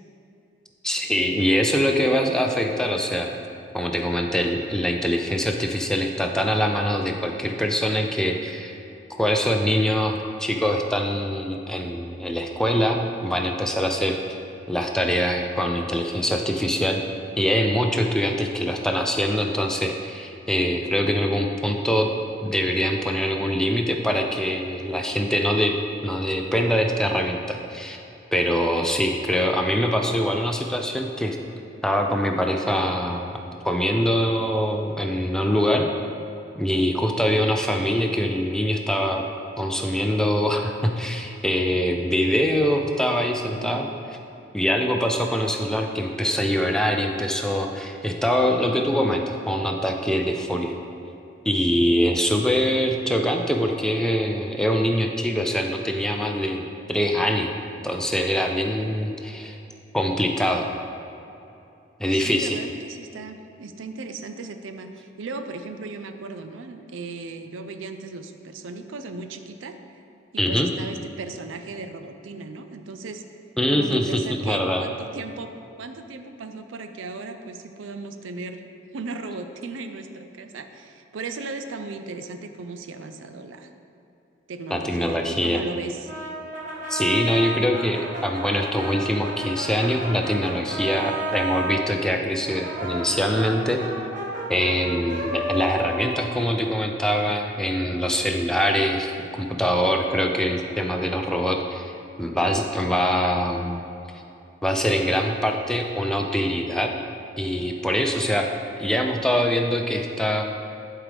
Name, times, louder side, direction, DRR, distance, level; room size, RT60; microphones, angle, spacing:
voice 1, 0.8-3.3 3.7-8.8 9.1-14.4 14.7-17.0 17.4-22.1 22.4-25.7 26.0-28.0 28.3-31.4 31.8-33.4 33.6-35.9 36.6-39.2 39.6-43.9 44.5-50.7 51.4-57.5 57.8-59.6 59.9-60.7 62.0-62.6 70.4-70.7 73.6-74.8 84.7-85.6 86.9-93.8 94.5-101.9 102.2-103.8 104.6-106.9 107.4-108.5 108.8-110.4, equal, 5° left, 2 dB, 0.4 m, -23 dB
voice 2, 62.1-69.8 70.3-73.2 73.7-75.5 75.8-78.6 78.9-83.7 84.5-86.1, right 3 dB, 80° right, 7 dB, 0.5 m, -36 dB
Brass instrument, 86.0-91.8 92.4-97.2, right 1 dB, 40° right, 1.4 m, -32 dB
11.0 x 4.7 x 3.4 m, 2.7 s
head